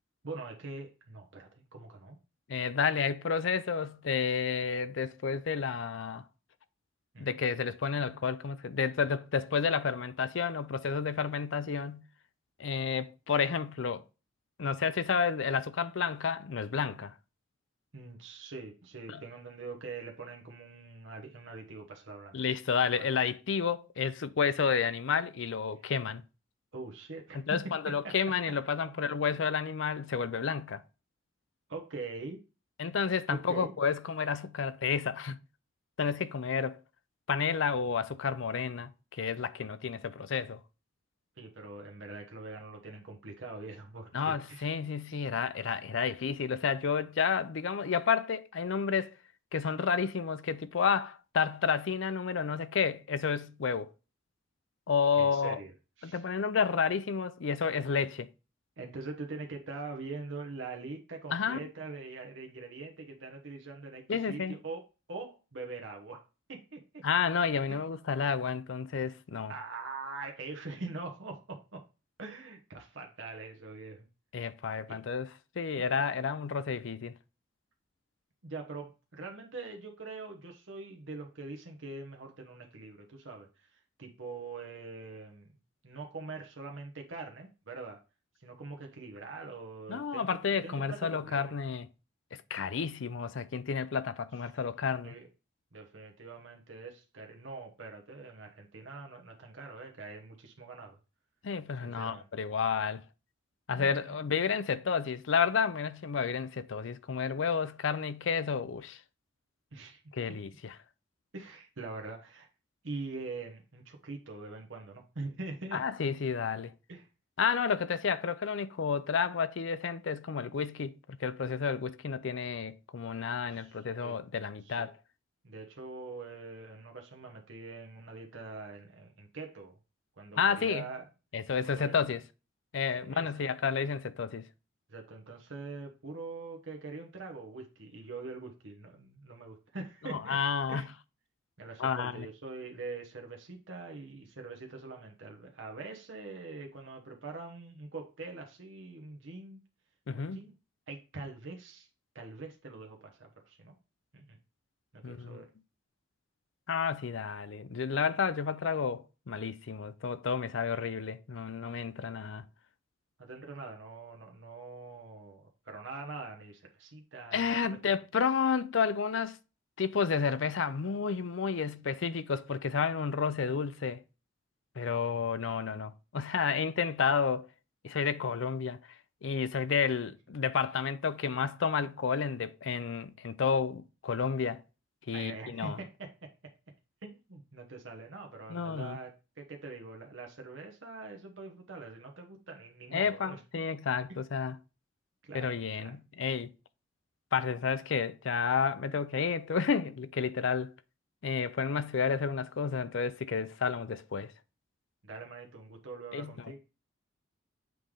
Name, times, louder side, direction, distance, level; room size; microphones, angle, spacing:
voice 1, 0.2-2.2 7.1-7.4 17.9-22.4 23.0-23.1 26.7-27.4 28.0-28.1 31.7-32.4 33.3-33.7 41.4-44.7 55.1-55.7 56.0-56.2 58.8-64.8 65.1-66.2 66.5-67.0 69.5-71.8 72.2-74.1 74.9-75.0 75.8-75.9 78.4-85.5 85.8-88.0 88.4-90.3 90.6-91.4 95.0-95.3 95.7-101.0 101.8-102.3 103.7-104.2 109.7-110.0 111.3-112.5 112.8-115.8 116.9-117.1 123.5-124.2 124.6-124.9 125.4-129.7 130.2-131.0 131.7-132.0 133.0-133.3 134.9-140.4 140.7-140.9 141.6-149.6 150.1-150.5 150.9-151.9 152.1-153.7 154.1-154.4 154.9-155.5 163.2-167.9 185.1-186.1 187.0-189.1 189.4-193.4 195.2-195.5 195.8-195.9 205.0-206.6, right 3 dB, 80° right, 1.1 m, -43 dB
voice 2, 2.5-6.2 7.2-12.0 12.6-14.0 14.6-17.1 19.1-19.2 22.3-26.2 27.3-30.8 32.8-35.4 36.0-36.8 37.3-40.6 44.1-49.1 49.5-53.9 54.9-55.6 56.0-58.3 61.3-61.6 64.1-64.6 67.0-69.5 74.3-75.3 75.6-77.2 89.9-91.9 92.3-95.1 101.4-103.0 103.7-109.0 110.1-110.7 115.7-116.7 117.4-124.9 130.4-130.9 131.3-132.2 132.7-134.4 140.1-140.8 141.8-142.3 150.1-150.4 155.0-155.4 156.7-162.5 167.3-169.4 169.8-174.0 174.8-177.5 177.8-178.8 179.2-184.6 185.1-185.8 188.5-189.0 192.9-194.6 195.3-196.5 197.3-200.7 201.2-204.3 206.1-206.5, left 6 dB, 80° left, 0.5 m, -31 dB
7.7 x 3.3 x 3.7 m
head